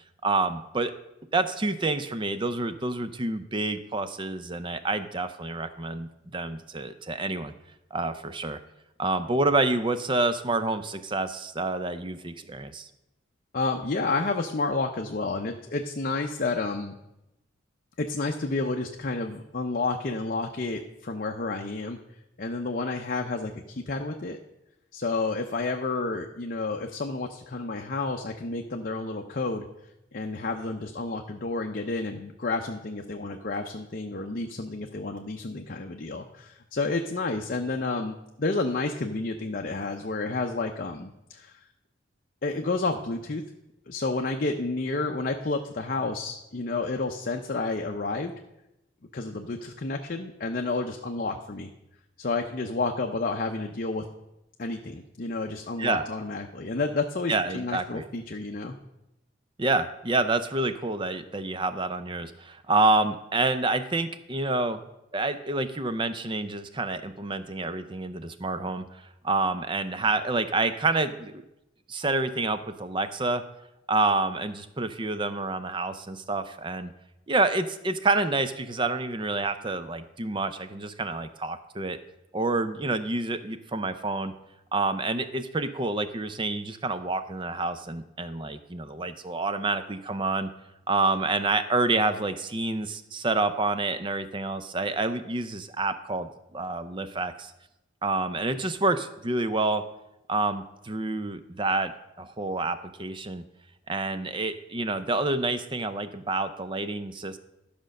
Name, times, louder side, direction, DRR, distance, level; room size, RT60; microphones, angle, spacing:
voice 1, 0.2-0.9 1.3-7.5 7.9-8.6 9.0-12.9 55.8-56.0 57.3-58.1 59.6-64.8 65.1-68.8 69.2-71.4 71.9-73.4 73.9-76.9 77.3-82.0 82.3-84.3 84.7-90.5 90.9-97.5 98.0-99.8 100.3-101.9 102.2-103.4 103.9-107.4, right 2 dB, 25° right, 10 dB, 0.5 m, -28 dB
voice 2, 13.5-16.9 18.0-22.0 22.4-24.4 24.9-29.6 30.1-41.6 42.4-43.4 43.9-48.3 49.1-51.7 52.2-54.0 54.6-58.8, left 3 dB, 45° left, 3 dB, 0.6 m, -30 dB
12.0 x 5.1 x 6.4 m, 0.90 s
head